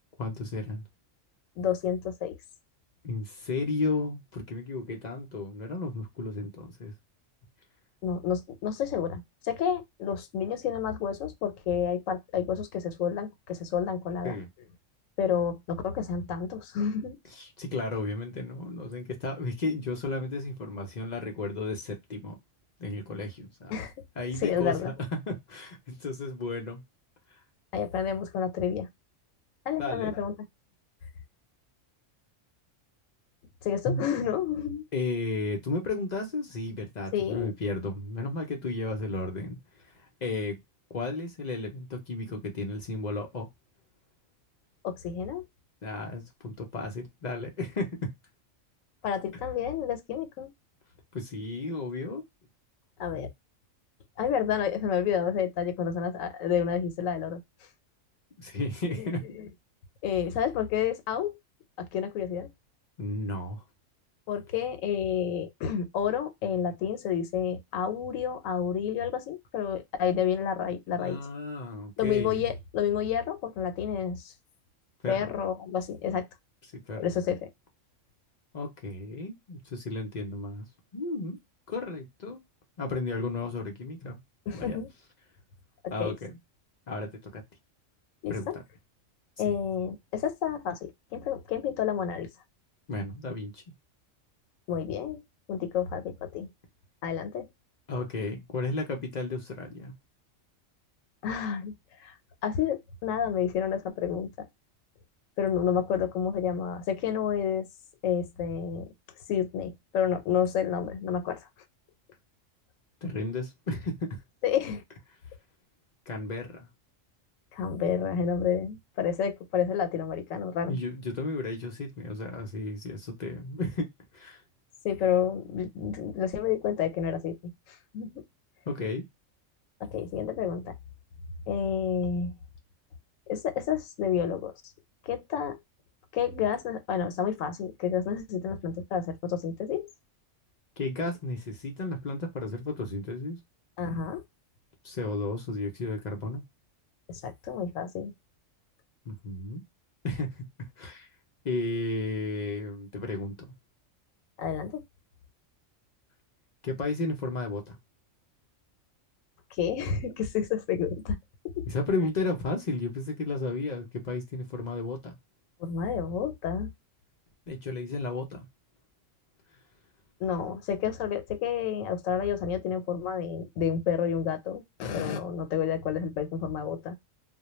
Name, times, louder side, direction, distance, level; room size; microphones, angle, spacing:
voice 1, 0.2-0.8 3.0-6.9 14.2-14.5 17.4-22.4 22.8-23.7 24.2-26.8 29.8-30.1 33.9-34.0 34.9-39.6 39.8-40.6 40.9-43.5 45.8-48.1 51.1-52.2 53.1-53.3 58.4-59.2 63.0-63.6 71.0-72.4 75.0-75.2 76.9-77.0 78.5-80.7 80.9-81.4 81.7-82.4 82.8-84.2 84.5-84.8 85.9-86.4 86.9-87.4 88.3-88.6 89.5-89.6 92.9-93.6 97.9-99.9 113.0-114.2 116.1-116.7 120.7-123.9 124.1-124.4 128.7-129.1 140.8-143.4 144.8-146.4 149.1-149.6 150.0-150.4 150.8-151.1 151.4-153.4 156.6-157.8 161.7-165.2 167.5-168.4, left 2 dB, 55° left, 0.5 m, -33 dB
voice 2, 1.6-2.4 8.0-14.4 15.2-17.2 23.7-23.9 24.4-24.9 27.7-28.9 29.7-30.3 33.6-34.9 37.1-37.5 44.8-45.4 49.0-50.5 53.0-53.3 54.2-57.4 59.0-59.1 59.4-59.5 60.0-61.4 61.8-62.5 64.3-71.2 72.0-74.3 75.1-76.3 77.0-77.5 84.5-84.9 86.0-86.1 88.2-88.6 89.4-92.3 94.7-95.2 95.5-96.5 97.0-97.5 101.2-101.7 102.0-102.1 102.4-104.5 105.4-107.7 108.0-108.9 109.3-111.5 114.4-114.8 117.5-120.8 124.8-127.4 127.7-128.2 129.8-130.7 131.5-132.4 133.3-134.5 135.1-135.6 136.1-139.9 143.8-144.2 147.1-148.1 154.4-154.8 159.6-161.2 161.6-161.7 165.6-166.7 170.2-176.9, left 8 dB, 80° left, 1.0 m, -30 dB
2.2 x 2.1 x 2.9 m
omnidirectional pair, 1.3 m